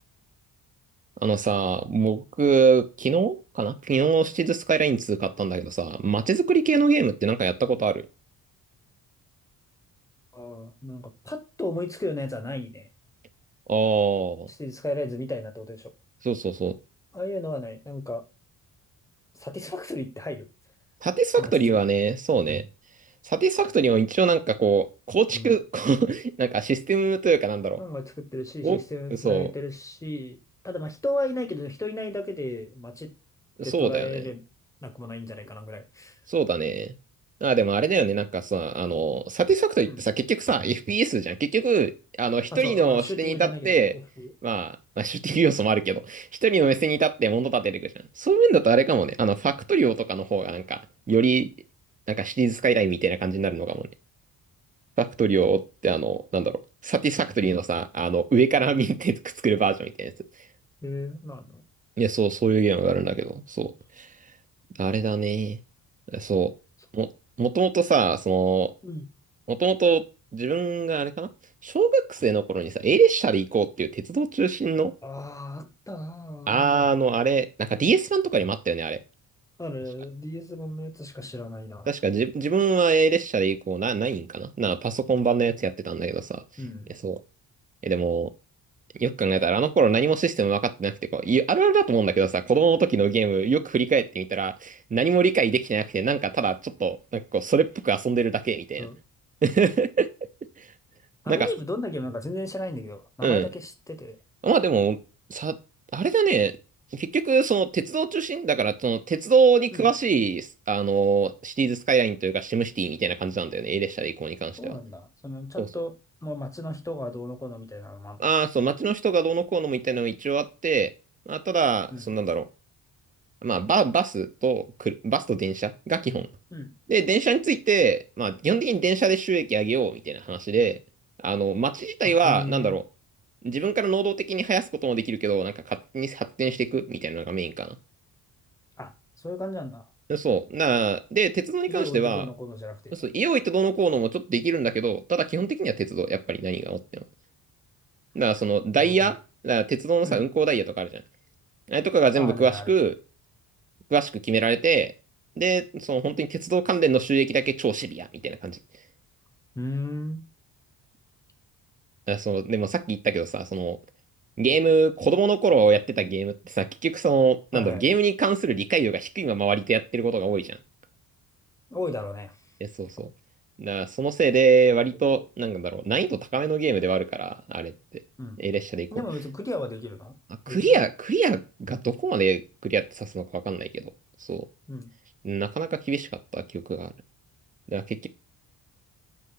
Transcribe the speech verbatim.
あのさ、僕、昨日かな昨日シティズスカイラインツー買ったんだけどさ、街づくり系のゲームってなんかやったことある？ああ、なんかパッと思いつくようなやつはないね。ああー、シティスカイライズみたいなってことでしょ。そうそうそう。ああいうのはない。なんか、サティスファクトリーって入る？サティスファクトリー話。はね、そうね。サティスファクトリーも一応なんかこう、構うん。築、こうなんかシステムというかなんだろファンが作ってるし、システムう。お、そつなげてるし、ただまあ人はいないけど、人いないだけで街っう、て捉そうだよね。えるなくもないんじゃないかなぐらい。そうだね。あ、でもあれだよね。なんかさ、あの、サティスファクトリーってさ、うん。結局さ、エフピーエス じゃん。結局、あの、あ、そう、あ、一人のシューティング視点に立っじゃないけど、て、F、まあ、まあ、シューティング要素もあるけど、一人の目線に立って物立てていくじゃん。そういう面だとあれかもね。あの、ファクトリオとかの方がなんか、より、なんかシリーズスカイラインみたいな感じになるのかもね。ファクトリオってあの、なんだろう。サティスファクトリーのさ、あの、上から見て作るバージョンみたいなやつ。えー、なんだ。いや、そう、そういうゲームがあるんだけど、そう。あれだね。そう。も、もともとさ、その、うん。もともと自分があれかな小学生の頃にさ、A 列車で行こうっていう鉄道中心の、ああ、あったなあの、あれ、なんか ディーエス 版とかにもあったよね、あれ。あ。あ確かる ディーエス 版のやつしか知らないな。確かじ自分は A 列車で行こうな、ないんかなな、パソコン版のやつやってたんだけどさ。うん。え、そう。え、でも、よく考えたらあの頃何もシステム分かってなくて、こう、いあるあるだと思うんだけどさ、子供の時のゲームよく振り返ってみたら、何も理解できてなくて、なんかただちょっと、なんかこう、それっぽく遊んでるだけみたいな。うん。なんか、あのゲームどんなゲームなのか全然知らないんだけど、名前だけうん。知ってて。まあでも、さ、あれだね、結局、その鉄道中心だから、その鉄道に詳うん。しい、あの、シティーズスカイラインというか、シムシティみたいな感じなんだよね、A 列車で行こうに関しては。そうなんだ。その、ちゃそうそう。んと、もう街の人がどうのこうのみたいなのもあんの？ああ、そう、街の人がどうのこうのみたいなのも一応あって、まあ、ただ、そのうん。なんだろう。まあ、バ、バスとくる、バスと電車が基本。うん。で、電車について、まあ、基本的に電車で収益上げようみたいな話で、あの、街自体へは、なんだえ。ろう。自分から能動的に生やすこともできるけど、なんか勝手に発展していくみたいなのがメインかあ、そういう感じなんだ。な。そう。な、で、鉄道に関家を置いてどうのしては、こうのじゃなくて。そう、家を置いてどうのこうのもちょっとできるんだけど、ただ基本的には鉄道、やっぱり何があっても。だからそのダイヤ、だなるほど。から鉄道のさ、運うん。行ダイヤとかあるじゃん。あれとかが全あ、部詳あるね、ある。しく、詳しく決められて、で、その本当に鉄道関連の収益だけ超シビアみたいな感じ。うーん。あ、そう、でもさっき言ったけどさ、その、ゲーム、子供の頃やってたゲームってさ、結局その、なんだろう、はいはい。ゲームに関する理解度が低いまま割とやってることが多いじゃん。多いだろうね。え、そうそう。だからそのせいで、割と、なんだろう、難易度高めのゲームではあるから、あれって。うん。A 列車で行こう。でも別にクリアはできるの？あ、クリア、できる？クリアがどこまでクリアって指すのかわかんないけど、そうん。う。なかなか厳しかった記憶がある。だから結局、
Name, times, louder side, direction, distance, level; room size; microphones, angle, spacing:
voice 1, 1.2-8.0 13.7-14.5 16.2-16.7 21.0-22.6 23.2-27.8 28.6-28.8 29.2-29.5 33.6-34.1 36.3-36.9 37.4-41.9 42.2-43.9 44.4-47.9 48.2-50.8 51.1-51.5 52.1-53.9 55.0-60.1 62.0-63.7 64.0-64.1 64.8-65.6 66.1-66.5 66.9-67.1 67.4-68.7 69.5-70.0 70.3-71.3 71.6-74.9 76.5-79.0 81.9-86.4 87.0-87.1 87.8-88.3 89.0-98.9 99.4-100.1 101.3-101.5 103.2-103.5 104.4-105.0 105.3-105.6 105.9-106.5 106.9-114.5 115.6-115.7 118.2-120.9 121.3-122.4 123.4-126.3 126.9-130.8 131.2-132.8 133.4-137.8 140.1-142.2 142.9-147.0 148.1-149.2 149.4-151.0 151.7-152.9 153.9-154.9 155.4-158.6 162.1-163.8 164.4-170.6 172.8-173.1 173.6-177.7 178.4-178.9 180.5-183.9 184.3-184.4 185.2-186.4 186.7-186.9 187.7-188.1, right 5 dB, 20° right, 0.8 m, -24 dB
voice 2, 10.3-12.9 14.5-15.9 17.1-18.2 19.3-20.5 21.4-21.9 25.3-25.6 27.8-30.4 30.6-33.1 33.6-34.4 34.8-36.2 39.9-40.0 42.5-44.3 58.6-58.8 60.8-61.6 68.8-69.1 75.0-76.9 79.6-81.9 86.6-87.0 98.8-99.0 101.2-104.2 109.7-109.9 114.6-115.9 116.2-118.3 121.9-122.1 126.5-126.7 132.0-132.8 138.8-138.9 139.2-139.9 141.7-143.0 148.3-148.4 148.7-149.1 150.0-150.2 152.2-152.7 159.5-160.3 167.5-167.8 171.7-172.4 178.2-178.4 178.9-180.2 180.5-180.8 184.7-184.9, left 1 dB, 10° left, 1.1 m, -34 dB
8.6 x 5.4 x 4.0 m
cardioid pair, 115°, 35 cm